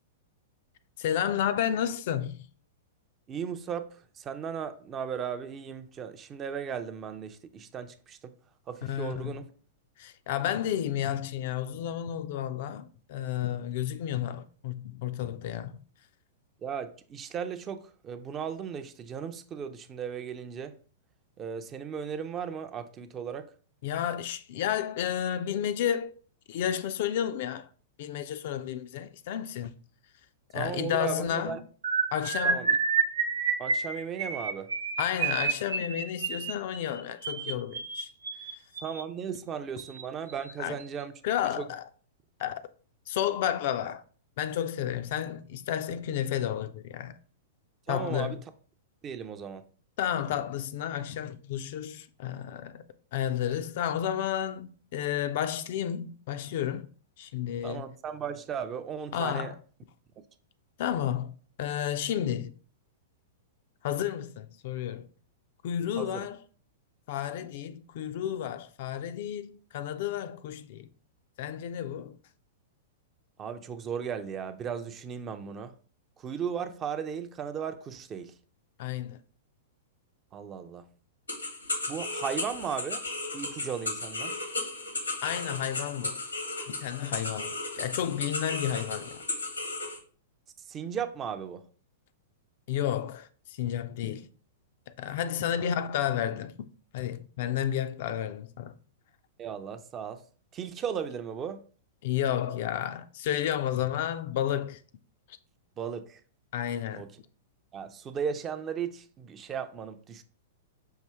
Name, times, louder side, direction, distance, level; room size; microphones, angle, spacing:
voice 1, 1.0-2.5 8.8-9.4 10.0-15.8 23.8-26.1 26.5-27.7 28.0-29.7 30.5-31.7 32.1-32.7 35.0-38.1 40.6-40.8 41.2-41.9 42.4-42.6 43.1-44.0 44.4-47.2 47.9-48.4 50.0-52.8 53.1-56.9 57.2-57.9 59.1-59.5 60.8-62.5 63.8-65.1 65.6-66.4 67.1-70.9 71.4-72.2 78.8-79.2 85.2-86.2 86.7-89.2 92.7-94.3 94.9-96.7 96.9-98.8 102.0-104.8 106.5-107.1, left 10 dB, 55° left, 0.3 m, -31 dB
voice 2, 3.3-8.3 8.7-9.5 16.6-20.8 21.4-23.5 30.5-31.6 32.4-32.8 33.6-34.7 38.8-41.1 41.6-41.7 47.9-48.4 49.0-49.6 57.6-59.5 66.0-66.3 73.4-75.7 76.2-78.3 80.3-80.9 81.9-83.0 83.3-84.4 90.7-91.6 99.4-100.2 100.5-101.6 105.8-106.2 107.0-107.1 107.7-110.2, right 7 dB, 25° right, 0.4 m, -36 dB
sound 1, 31.8-39.0 39.8-40.0 40.3-40.5 40.8-41.0, right 5 dB, 75° right, 0.6 m, -30 dB
sound 2, 81.3-90.0, left 2 dB, 90° left, 1.0 m, -35 dB
5.5 x 2.7 x 3.3 m
figure-of-eight pair, 105°, 0 cm